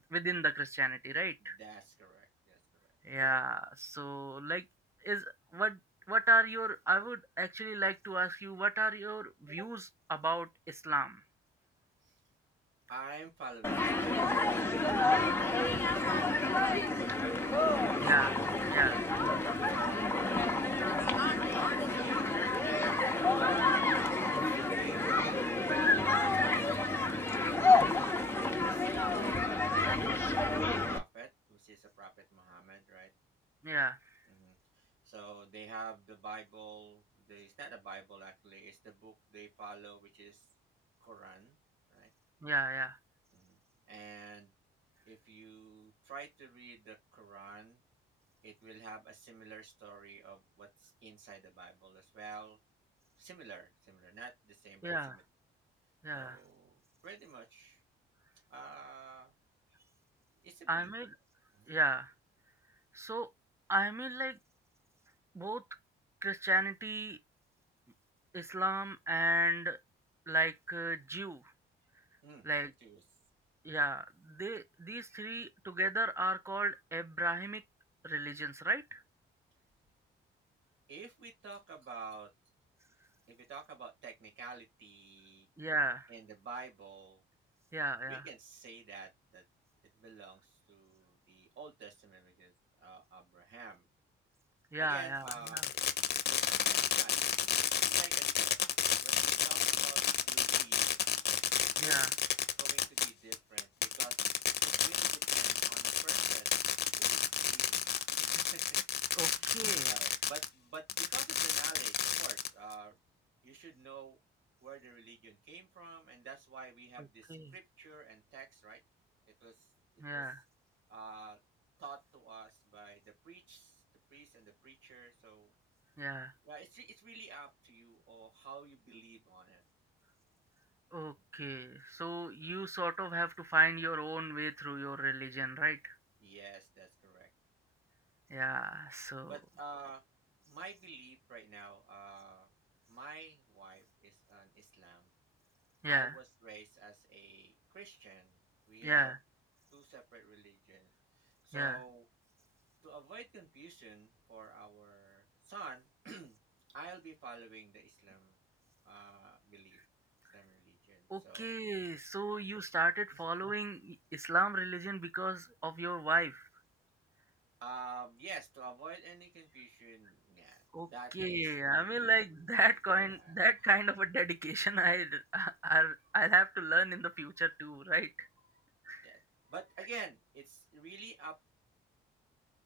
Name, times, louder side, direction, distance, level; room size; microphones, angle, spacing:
voice 1, 0.0-1.6 3.0-4.6 5.0-5.8 6.1-11.2 18.0-18.4 18.7-19.0 33.6-34.0 42.4-43.0 54.8-55.2 56.0-56.4 60.7-61.1 61.7-62.1 62.9-63.3 63.7-64.4 65.3-65.6 66.2-67.2 68.3-69.8 70.3-71.4 72.4-72.7 73.6-77.6 78.0-79.0 85.6-86.1 87.7-88.2 94.7-95.2 95.5-95.6 101.8-102.1 109.1-109.9 117.3-117.5 120.0-120.4 126.0-126.3 130.9-135.9 138.3-139.3 145.8-146.1 148.8-149.2 151.5-151.8 161.1-166.5 170.7-170.9 171.1-178.3 178.9-179.1, right 2 dB, 15° right, 0.7 m, -33 dB
voice 2, 1.6-2.6 12.0-12.2 12.9-18.1 19.6-20.4 21.5-22.3 24.3-28.0 28.4-33.1 34.3-40.5 41.0-41.6 41.9-42.1 43.3-43.6 43.9-44.5 45.1-47.8 48.4-52.6 53.2-55.2 56.1-57.8 58.5-59.3 60.4-60.9 61.5-61.7 72.2-72.5 72.8-73.0 75.1-75.4 80.9-82.3 83.3-85.5 86.1-87.2 88.1-89.4 90.0-92.5 92.8-93.9 94.8-95.6 96.3-98.6 99.0-101.0 101.8-101.9 102.6-104.2 104.6-106.5 107.0-107.9 108.2-108.8 109.1-113.0 113.4-114.2 114.6-118.8 119.4-119.7 120.1-120.3 120.9-121.4 121.8-123.8 124.1-125.5 126.4-129.6 136.2-137.3 139.3-140.0 140.5-142.5 142.9-145.1 145.9-148.4 148.7-149.1 149.7-150.9 151.2-152.0 152.8-156.4 156.7-158.4 158.8-159.8 160.3-161.7 163.1-163.2 167.6-172.1 173.2-173.3 178.5-178.6 179.0-179.1 179.4-181.5, right 5 dB, 70° right, 2.3 m, -50 dB
Human group actions, 13.6-31.0, left 2 dB, 10° left, 1.0 m, -30 dB
Fireworks, 95.3-110.5 110.9-112.7, left 9 dB, 55° left, 0.7 m, -31 dB
4.6 x 2.5 x 3.7 m
cardioid pair, 90°, 20 cm